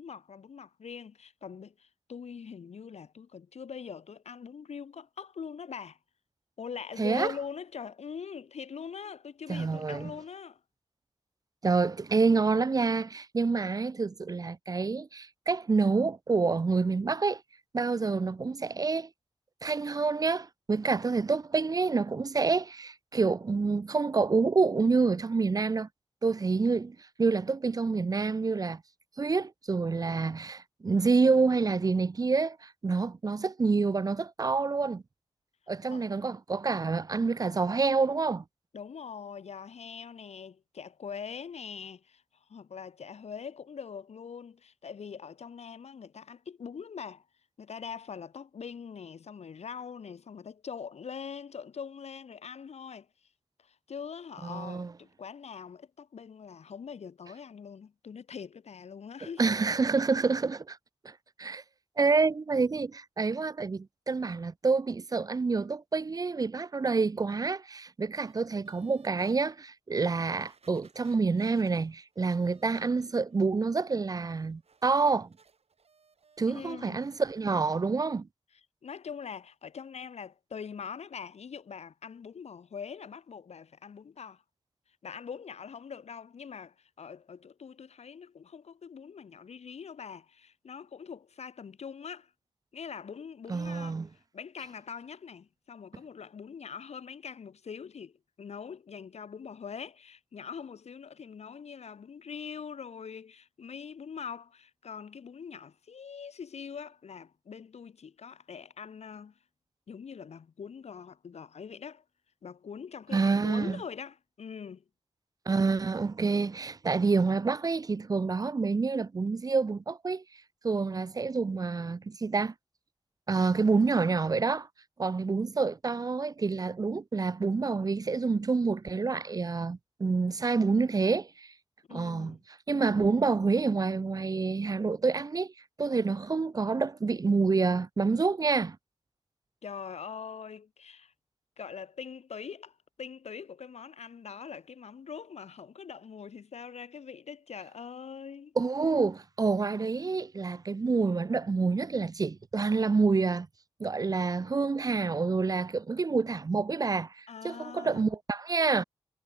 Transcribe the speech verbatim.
mọc là bún mọc riêng. Còn tôi hình như là tôi còn chưa bao giờ tôi ăn bún riêu có ốc luôn đó bà. Ồ lạ Thế á? luôn á trời. Ừ, thịt luôn á, tôi chưa bao giờ tôi ăn luôn á. Trời, ê, ngon lắm nha. Nhưng mà ấy, thực sự là cái cách nấu của người miền Bắc ấy bao giờ nó cũng sẽ thanh hơn nhá. Với cả tôi thấy topping ấy nó cũng sẽ kiểu không có ú ụ như ở trong miền Nam đâu. Tôi thấy như như là topping trong miền Nam như là huyết rồi là riêu hay là gì này kia ấy, nó nó rất nhiều và nó rất to luôn. Ở trong này còn có có cả ăn với cả giò heo đúng không? Đúng rồi, giò heo nè, chả quế nè, hoặc là chả Huế cũng được luôn. Tại vì ở trong Nam á, người ta ăn ít bún lắm bà. Người ta đa phần là topping nè, xong rồi rau nè, xong người ta trộn lên, trộn chung lên rồi ăn thôi. Chứ họ Ờ. quán nào mà ít topping là không bao giờ tới ăn luôn á. Tôi nói thiệt với bà luôn á. Ê, nhưng mà thế thì ấy quá, tại vì căn bản là tôi bị sợ ăn nhiều topping ấy vì bát nó đầy quá. Với cả tôi thấy có một cái nhá, là ở trong miền Nam này này là người ta ăn sợi bún nó rất là to chứ không phải ăn sợi nhỏ đúng không? Nói chung là ở trong Nam là tùy món đó bà. Ví dụ bà ăn bún bò Huế là bắt buộc bà phải ăn bún to. Bà ăn bún nhỏ là không được đâu. Nhưng mà ở ở chỗ tôi tôi thấy nó cũng không có cái bún mà nhỏ rí rí đâu bà. Nó cũng thuộc size tầm trung á. Nghĩa là bún bún Ờ. uh, bánh căn là to nhất này. Xong rồi có một loại bún nhỏ hơn bánh căn một xíu thì nấu dành cho bún bò Huế. Nhỏ hơn một xíu nữa thì mình nấu như là bún riêu rồi mấy bún mọc. Còn cái bún nhỏ xíu xíu xíu á là bên tôi chỉ có để ăn uh, giống như là bà cuốn gỏi, gỏi vậy đó. Bà cuốn trong cái gỏi cuốn À. thôi đó. Ừ. À, ok. Tại vì ở ngoài Bắc ấy thì thường đó mấy như là bún riêu, bún ốc ấy thường là sẽ dùng mà cái gì ta? Ờ, cái bún nhỏ nhỏ vậy đó. Còn cái bún sợi to ấy thì là đúng là bún bò Huế sẽ dùng chung một cái loại ờ, ừm, size bún như thế. Ừ. Ờ. Nhưng mà bún bò Huế ở ngoài ngoài Hà Nội tôi ăn ấy, tôi thấy nó không có đậm vị mùi ờ, mắm ruốc nha. Trời ơi, gọi là tinh túy tinh túy của cái món ăn đó là cái mắm ruốc mà không có đậm mùi thì sao ra cái vị đó trời ơi. Ồ, ở ngoài đấy ý, là cái mùi mà đậm mùi nhất là chỉ toàn là mùi à, gọi là hương thảo rồi là kiểu mấy cái mùi thảo mộc ấy bà, chứ không có đậm À, mùi lắm nha.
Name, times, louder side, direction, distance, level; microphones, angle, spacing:
voice 1, 0.0-6.0 6.6-10.6 35.9-36.1 38.7-47.3 47.6-53.1 53.6-59.5 76.5-77.1 78.8-84.4 85.0-92.3 92.7-109.4 109.9-112.0 112.4-114.8 131.9-132.4 139.6-141.1 141.6-148.5 157.3-158.1, left 6 dB, 90° left, 1.3 m, -43 dB
voice 2, 7.0-7.3 9.5-10.1 11.6-17.4 17.7-19.1 19.6-25.9 26.2-28.8 29.2-35.0 35.7-38.4 54.4-54.9 59.4-60.8 61.0-61.1 61.4-61.6 62.0-75.3 76.4-78.3 93.5-94.1 113.1-113.8 115.5-120.2 120.6-122.5 123.3-124.7 125.0-131.5 131.9-132.4 132.7-135.5 135.8-138.8 148.6-153.5 153.8-158.8, right 4 dB, 35° right, 0.4 m, -28 dB
sound 1, 68.1-69.4 69.9-70.0 70.4-73.4 73.7-76.8 77.1-77.4 77.8-77.9, right 5 dB, 75° right, 4.8 m, -63 dB
wide cardioid pair, 95°, 11 cm